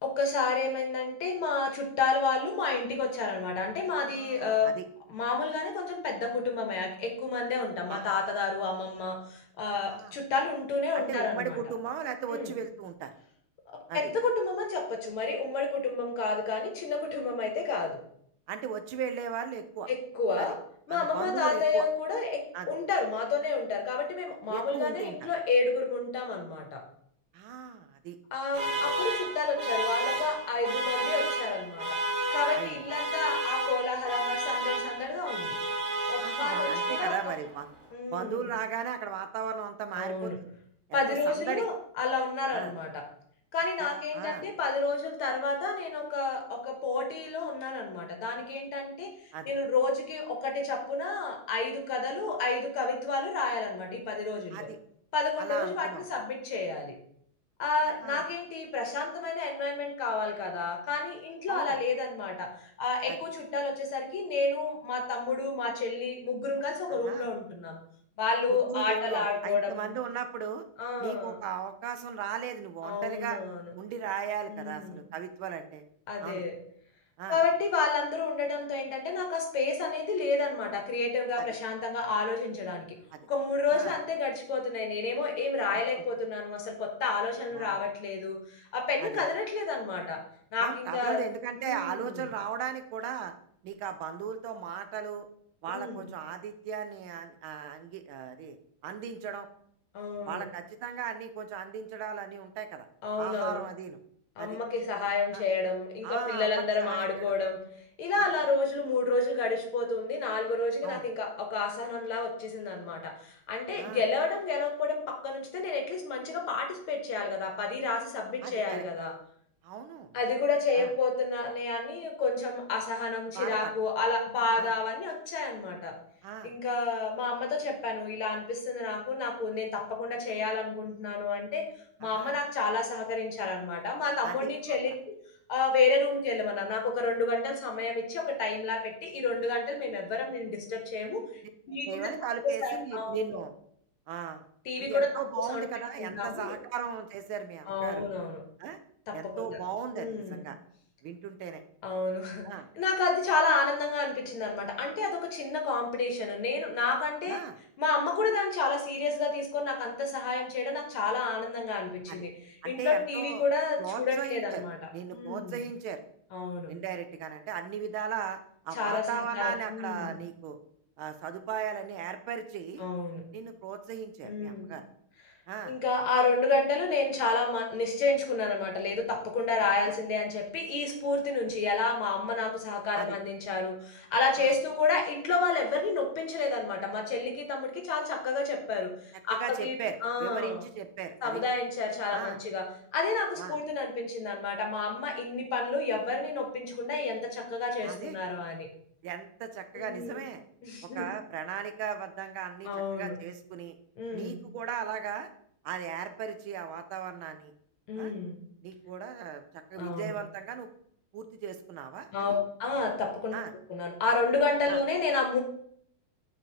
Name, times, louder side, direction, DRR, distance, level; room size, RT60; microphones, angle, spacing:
voice 1, 0.0-4.7 5.1-11.6 12.3-12.5 13.7-18.0 19.9-20.6 20.9-26.8 28.3-32.0 32.3-35.6 36.1-37.2 37.9-38.4 40.0-40.4 40.9-43.0 43.5-49.1 49.5-54.7 55.1-56.9 57.6-67.8 68.2-70.0 70.8-71.4 72.8-73.6 74.5-75.0 76.1-76.6 77.3-83.0 83.3-90.2 90.5-91.2 91.6-92.2 95.7-96.1 99.9-100.5 103.0-103.6 104.4-107.6 108.0-119.1 120.1-126.0 126.4-131.7 132.0-135.2 135.5-141.2 141.7-142.1 142.4-143.4 144.7-145.1 145.4-145.7 146.0-146.6 147.7-148.4 149.1-149.6 149.9-150.4 151.8-152.5 152.8-157.4 157.8-162.3 162.6-165.6 166.3-166.7 168.7-170.2 172.8-173.2 174.2-174.7 175.6-190.6 191.2-198.7 199.7-200.3 200.6-201.1 202.6-203.2 204.0-204.4 207.9-208.4 209.8-210.2 212.1-213.3 213.7-215.4, left 4 dB, 75° left, 4 dB, 1.9 m, -30 dB
voice 2, 4.1-4.9 7.9-8.0 9.9-10.1 10.9-13.1 13.9-14.1 18.5-19.9 20.4-20.5 20.9-21.8 22.5-22.7 24.5-25.2 27.3-28.2 32.6-32.8 36.2-37.7 38.1-40.5 40.9-41.7 42.5-42.7 43.8-44.5 49.3-49.5 54.5-54.8 55.4-56.1 58.0-58.2 61.5-61.8 63.1-63.2 66.9-67.3 68.5-70.6 71.0-73.4 73.7-75.8 76.2-76.4 77.2-77.4 81.4-81.5 83.1-83.2 83.7-84.0 85.7-85.8 87.5-87.8 89.0-89.2 90.6-93.3 93.6-95.3 95.6-98.6 98.8-99.5 100.2-102.9 103.2-104.0 104.4-104.6 105.3-105.4 106.0-107.3 108.2-108.3 110.8-111.1 113.7-114.0 118.4-118.8 119.6-120.2 120.8-120.9 123.3-123.7 124.6-124.7 126.2-126.5 132.0-132.4 134.2-134.8 141.8-143.5 144.1-144.4 144.8-148.1 148.6-148.8 149.1-150.6 151.0-151.6 152.4-152.7 157.3-157.6 162.1-162.2 162.6-163.4 163.8-164.6 164.9-166.0 166.7-168.4 168.6-170.6 171.0-172.8 173.3-174.8 175.5-175.7 179.8-180.0 182.9-183.2 184.4-184.5 189.3-191.4 192.1-192.4 193.4-193.6 197.8-198.2 199.0-200.4 200.9-203.8 204.1-205.3 205.6-207.5 207.9-208.1 208.6-210.7 211.1-212.4 213.3-213.5 214.7-214.8, right 8 dB, 75° right, 9 dB, 1.4 m, -37 dB
sound 1, 28.5-37.6, right 1 dB, 50° right, 0.6 m, -32 dB
7.5 x 5.0 x 2.9 m, 0.65 s
omnidirectional pair, 2.4 m